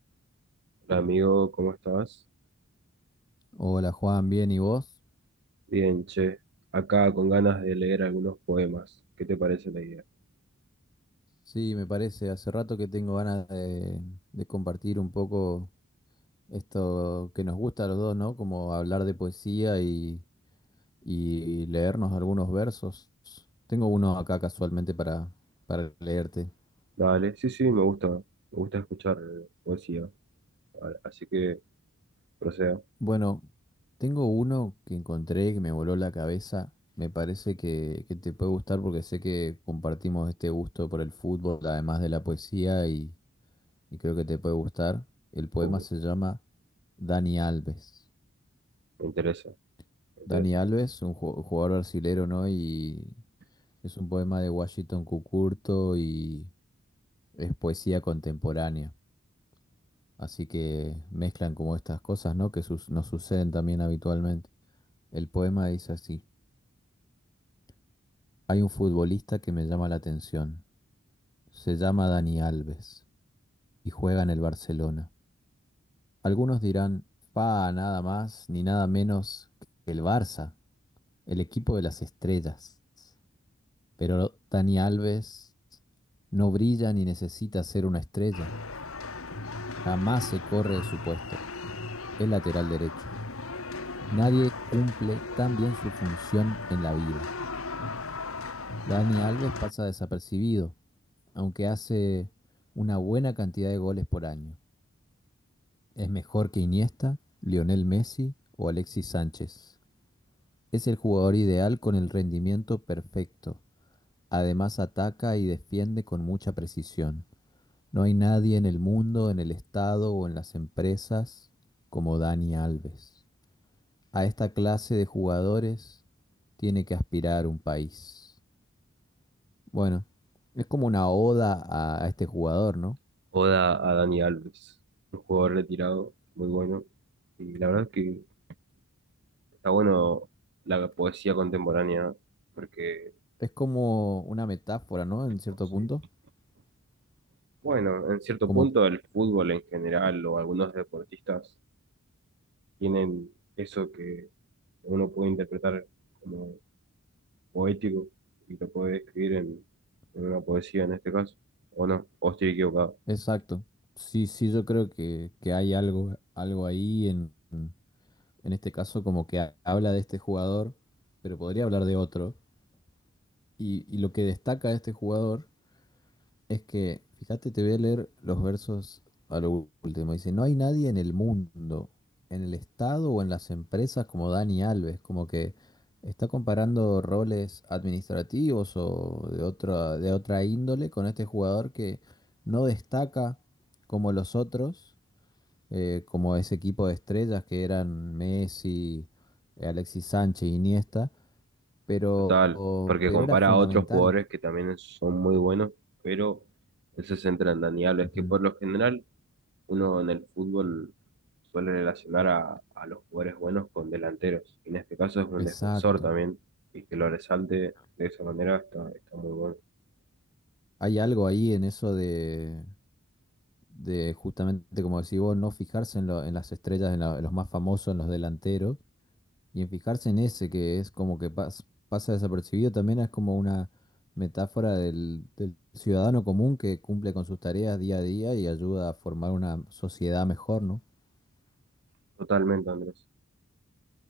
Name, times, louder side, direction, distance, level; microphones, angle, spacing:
voice 1, 0.9-2.1 5.7-6.4 6.7-8.9 9.2-10.0 27.0-28.2 28.5-30.1 30.7-31.6 32.4-32.8 45.6-45.8 49.0-49.5 50.3-50.4 133.3-134.5 135.1-136.1 136.4-136.8 137.4-138.2 139.6-140.3 140.7-142.2 142.6-143.1 147.6-151.5 152.8-153.3 153.6-154.3 154.8-155.9 156.2-156.6 157.5-158.1 158.5-159.6 160.1-161.3 161.7-163.0 202.3-202.6 202.9-205.7 206.0-206.4 207.0-209.0 209.7-210.9 211.5-216.4 216.7-219.6 242.2-242.9, right 4 dB, 50° right, 0.6 m, -27 dB
voice 2, 3.5-4.8 11.5-15.7 16.5-20.2 21.0-23.4 23.7-25.3 25.7-26.5 33.0-33.4 34.0-36.7 37.0-43.1 44.0-45.0 45.3-46.4 47.0-47.9 50.3-53.1 53.8-56.5 57.4-58.9 60.2-64.4 65.1-66.2 68.5-70.6 71.6-73.0 73.8-75.1 76.2-77.0 77.4-79.4 79.9-80.5 81.3-82.7 84.0-85.5 86.3-88.5 89.8-91.4 92.2-93.1 94.1-97.3 98.9-100.7 101.3-102.3 102.8-104.5 106.0-107.2 107.4-108.3 108.6-109.6 110.7-113.6 114.3-117.2 117.9-121.4 121.9-123.0 124.1-125.9 126.6-128.3 129.7-130.0 130.5-133.0 143.4-146.0 148.5-148.7 163.1-163.6 164.0-167.7 168.4-170.7 171.2-172.3 173.6-175.5 176.5-177.0 177.3-179.0 179.3-181.9 182.3-185.5 186.0-192.0 192.5-193.4 193.9-194.8 195.7-199.0 199.6-201.1 201.9-204.1 208.2-208.3 215.4-215.8 220.8-222.7 223.7-228.8 229.5-231.6 231.9-233.7 234.2-240.8, left 1 dB, 20° left, 1.0 m, -28 dB
sound 1, 88.3-99.7, left 3 dB, 80° left, 2.7 m, -36 dB
head